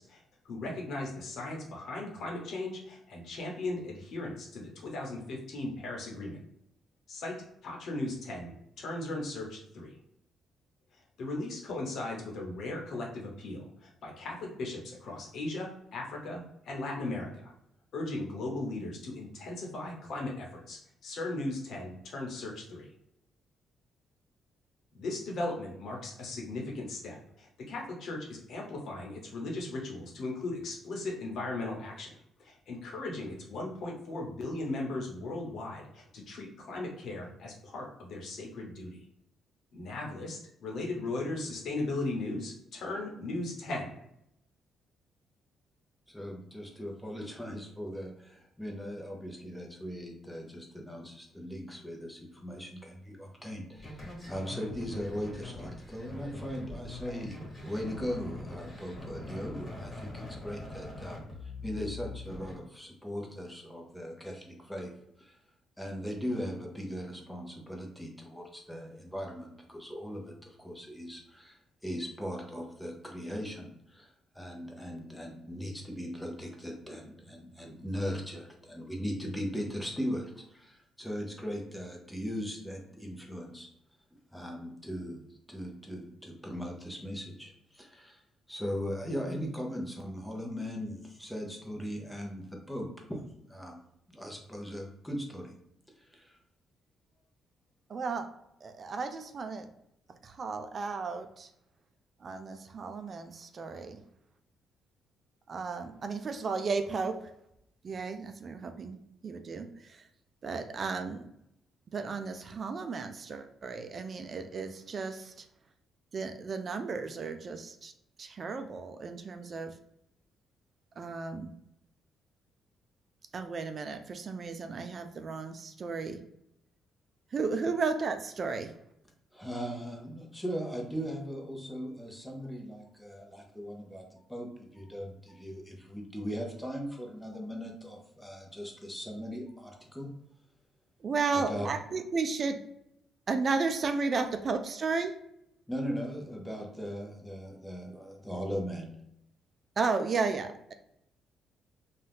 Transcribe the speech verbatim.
who recognized the science behind climate change and championed adherence to the two thousand fifteen Paris Agreement. Cite Tatra News ten, Turns Earn Search three. The release coincides with a rare collective appeal by Catholic bishops across Asia, Africa, and Latin America, urging global leaders to intensify climate efforts. C E R N News ten, Turns Search three. This development marks a significant step. The Catholic Church is amplifying its religious rituals to include explicit environmental action, encouraging its one point four billion members worldwide to treat climate care as part of their sacred duty. Navlist, related Reuters Sustainability News, Turn News ten. So just to apologize for the, I mean, uh, obviously that's where it uh, just announces the links where this information can be obtained. Um, so it is a Reuters article, and I find, I say, way to go, uh, Pope Leo. I think it's great that, um, I mean, there's such a lot of supporters of the Catholic faith, and they do have a bigger responsibility towards the environment, because all of it, of course, is is part of the creation and and, and needs to be protected and, and, and nurtured, and we need to be better stewards. So it's great uh, to use that influence um, to, to, to, to promote this message. So, uh, yeah, any comments on Hollow Man, sad story, and the Pope? Uh, I suppose a good story. Well, I just want to call out on this Hollow Man story. Um, I mean, first of all, yay, Pope. Yay, that's what we were hoping he would do. But um, but on this Hollow Man story, I mean, it is just, the, the numbers are just terrible in terms of, um, oh, wait a minute, for some reason I have the wrong story. Who who wrote that story? Uh, I'm not sure. I do have a, also a summary like uh, like the one about the Pope. If you don't, if you if we do, we have time for another minute of uh, just the summary article. Well, about, I think we should another summary about the Pope story. No, no, no, about the the the, the Hollow Man. Oh yeah, yeah.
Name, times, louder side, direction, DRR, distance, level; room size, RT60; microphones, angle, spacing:
voice 1, 0.0-6.4 7.1-7.3 7.6-10.0 11.2-17.5 17.9-22.9 24.9-39.0 39.7-44.0, left 2 dB, 70° left, 0 dB, 1.0 m, -37 dB
voice 2, 46.1-64.9 65.2-65.4 65.8-83.7 84.3-88.2 88.5-93.8 94.1-95.6 96.0-96.4 127.5-127.6 129.3-140.2 141.3-141.8 145.7-148.9, equal, 5° left, 0 dB, 0.8 m, -39 dB
sound 1, 53.8-62.5, left 2 dB, 30° left, 1.2 m, -43 dB
voice 3, 97.9-98.3 98.6-99.7 100.4-101.5 102.2-104.0 105.5-107.2 107.8-109.0 109.2-109.7 110.4-111.2 111.9-115.2 116.1-117.9 118.2-119.7 121.0-121.5 123.3-126.2 127.3-128.7 141.0-142.6 143.3-145.1 149.8-150.7, right 4 dB, 45° right, 8 dB, 0.3 m, -33 dB
2.7 x 2.3 x 3.4 m, 0.78 s
cardioid pair, 90°, 0 cm